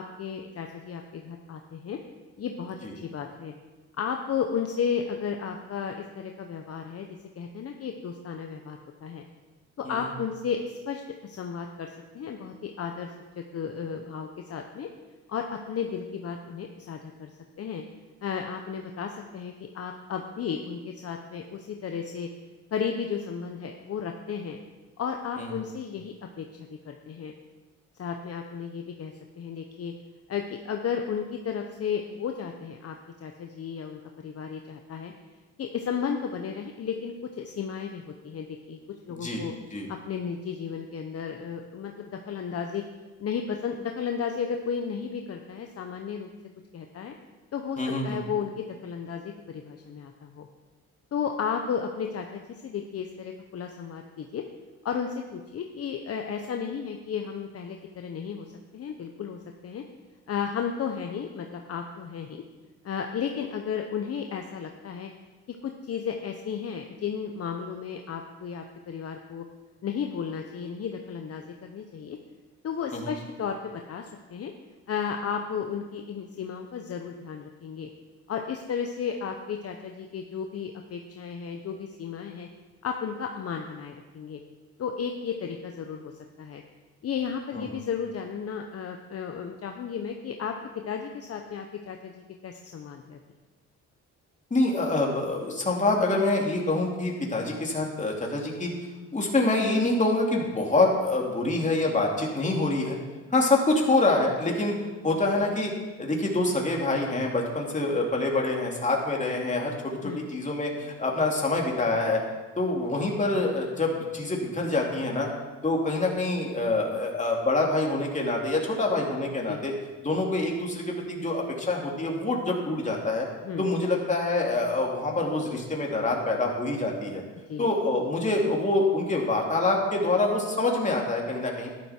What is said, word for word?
आपके चाचा जी आपके घर आते हैं, ये बहुत जी। अच्छी बात है। आप उनसे अगर आपका इस तरह का व्यवहार है, जिसे कहते हैं ना कि एक दोस्ताना व्यवहार होता है, तो आप हुँ, उनसे स्पष्ट संवाद कर सकते हैं, बहुत ही आदर सूचक अ, भाव के साथ में और अपने दिल की बात उन्हें साझा कर सकते हैं। अ, आप उन्हें बता सकते हैं कि आप अब भी उनके साथ में उसी तरह से करीबी जो संबंध है, वो रखते हैं और आप हुँ, उनसे यही अपेक्षा भी करते हैं। साथ में आप उन्हें ये भी कह सकते हैं देखिए अ, कि अगर उनकी तरफ से वो चाहते हैं आपके चाचा जी या उनका परिवार ये चाहता है कि संबंध तो बने रहें लेकिन कुछ सीमाएँ भी होती हैं देखिए कुछ लोगों जी, को जी। अपने निजी जीवन के अंदर अ, मतलब दखल अंदाज़ी नहीं पसंद दखल अंदाज़ी अगर कोई नहीं भी करता है सामान्य रूप से कुछ कहता है तो हो हुँ, हुँ, सकता है हुँ। वो उनकी दखल अंदाज़ी की परिभाषा में आता हो। तो आप अपने चाचा जी से देखिए इस तरह का खुला संवाद कीजिए और उनसे पूछिए कि अ, ऐसा नहीं है कि हम पहले की तरह नहीं हो सकते हैं, बिल्कुल हो सकते हैं। अ, हम तो हैं ही मतलब आप तो हैं ही। अ, लेकिन अगर उन्हें ऐसा लगता है कि कुछ चीज़ें ऐसी हैं जिन मामलों में आपको या आपके परिवार को नहीं बोलना चाहिए, नहीं दखल-अंदाज़ी करनी चाहिए, तो वो हुँ, हुँ। स्पष्ट तौर पे बता सकते हैं। अ, आप उनकी इन सीमाओं का ज़रूर ध्यान रखेंगे। और इस तरह से आपके चाचा जी के जो भी अपेक्षाएँ हैं, जो भी सीमाएँ हैं, आप उनका अमान बनाए रखेंगे। तो एक ये तरीका ज़रूर हो सकता है। ये यहाँ पर ये भी हुँ। ज़रूर जानना अ अ, चाहूँगी मैं कि आपके पिताजी के साथ में आपके चाचा जी के कैसे संवाद है अभी? नहीं अ अ, ब संवाद अगर मैं ये कहूँ कि पिताजी के साथ अ, चाचा जी की, उसमें मैं ये नहीं कहूँगा कि बहुत अ, बुरी है या बातचीत नहीं हो रही है। हाँ, सब कुछ हो रहा है, लेकिन होता है ना कि देखिए दो सगे भाई हैं, बचपन से अ, पले-बड़े हैं, साथ में रहे हैं, हर छोटी-छोटी हुँ, चीज़ों में अपना समय बिताया है। तो वहीं पर अ, जब चीज़ें बिखर जाती हैं ना, तो कहीं न कहीं अ अ अ, बड़ा भाई होने के नाते या छोटा भाई होने के जी। नाते, दोनों को एक-दूसरे के प्रति जो अपेक्षा होती है, वो जब टूट जाता है, तो हुँ, मुझे लगता है अ अ, वहाँ पर उस रिश्ते में दरार पैदा हो ही जाती है। जी। तो अ, मुझे वो उनके वार्तालाप के द्वारा वो समझ में आता है कहीं न कहीं।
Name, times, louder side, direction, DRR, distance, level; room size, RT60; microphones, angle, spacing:
voice 1, 0.0-2.0 2.4-3.5 4.0-9.2 9.8-13.1 13.4-14.9 15.3-17.8 18.2-22.3 22.7-24.6 25.0-27.3 27.9-29.9 30.3-35.1 35.6-38.8 39.1-39.5 39.9-42.8 43.2-46.3 46.7-47.1 47.5-50.5 51.1-54.4 54.8-58.5 58.7-59.8 60.3-62.4 62.8-65.1 65.5-69.4 69.8-72.2 72.6-74.5 74.9-77.9 78.3-82.5 82.8-84.4 84.8-86.6 87.0-90.5 90.9-93.2 104.5-104.6 110.0-110.2 119.5-119.6 123.4-123.7 127.5-127.7, left 7 dB, 50° left, 4 dB, 1.0 m, -33 dB
voice 2, 47.8-48.2 72.9-73.1 87.5-87.7 94.5-98.7 99.1-103.0 103.3-104.7 105.0-105.7 106.0-112.2 112.6-115.3 115.6-119.7 120.0-123.3 123.6-127.2 127.6-131.7, left 2 dB, 25° left, -1 dB, 3.0 m, -26 dB
12.5 x 11.5 x 4.5 m, 1.2 s
cardioid pair, 90°, 30 cm